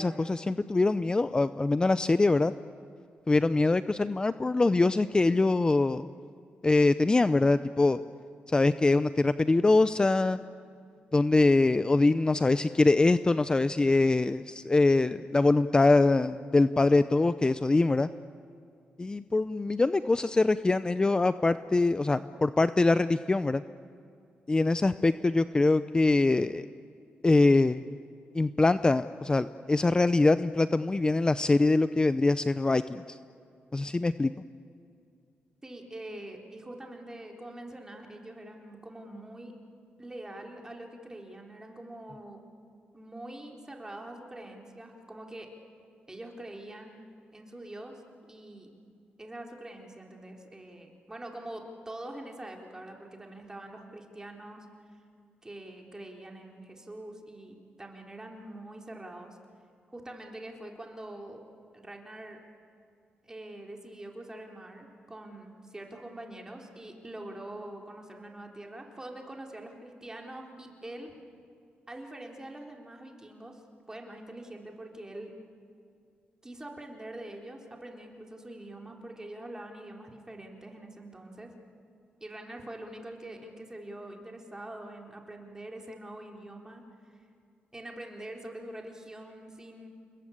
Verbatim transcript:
esas cosas siempre tuvieron miedo, al menos en la serie, ¿verdad? Tuvieron miedo de cruzar el mar por los dioses que ellos eh, tenían, ¿verdad? Tipo, sabes que es una tierra peligrosa, donde Odín no sabe si quiere esto, no sabe si es eh, la voluntad del padre de todos, que es Odín, ¿verdad? Y por un millón de cosas se regían ellos aparte, o sea, por parte de la religión, ¿verdad? Y en ese aspecto yo creo que eh, implanta, o sea, esa realidad implanta muy bien en la serie de lo que vendría a ser Vikings. No sé si me explico. Sí, eh, y justamente como mencionás, ellos eran como muy leal a lo que creían, eran como muy cerrados a sus creencias, como que ellos creían en su Dios y esa era su creencia, ¿entendés? Eh, bueno, como todos en esa época, ¿verdad? Porque también estaban los cristianos que creían en Jesús y también eran muy cerrados. Justamente que fue cuando Ragnar eh, decidió cruzar el mar con ciertos compañeros y logró conocer una nueva tierra. Fue donde conoció a los cristianos y él, a diferencia de los demás vikingos, fue más inteligente porque él quiso aprender de ellos, aprendió incluso su idioma porque ellos hablaban idiomas diferentes en ese entonces. Y Ragnar fue el único el que, el que se vio interesado en aprender ese nuevo idioma, en aprender sobre su religión sin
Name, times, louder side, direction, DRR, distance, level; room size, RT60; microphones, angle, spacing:
voice 1, 0.0-2.5 3.3-6.1 6.6-8.0 8.5-10.4 11.1-18.1 19.0-23.6 24.5-26.7 27.2-27.8 28.3-33.2 33.7-34.3, left 3 dB, 20° left, 13 dB, 0.6 m, -24 dB
voice 2, 35.6-39.5 40.0-42.4 42.9-45.5 46.1-47.0 47.3-48.0 48.3-48.7 49.2-54.7 55.4-59.4 59.9-61.4 61.7-62.4 63.2-71.1 71.9-75.3 76.4-81.5 82.2-87.2 87.7-89.9, right 1 dB, 15° right, 1 dB, 4.0 m, -44 dB
28.5 x 21.0 x 8.7 m, 2.4 s
cardioid pair, 95°, 4 cm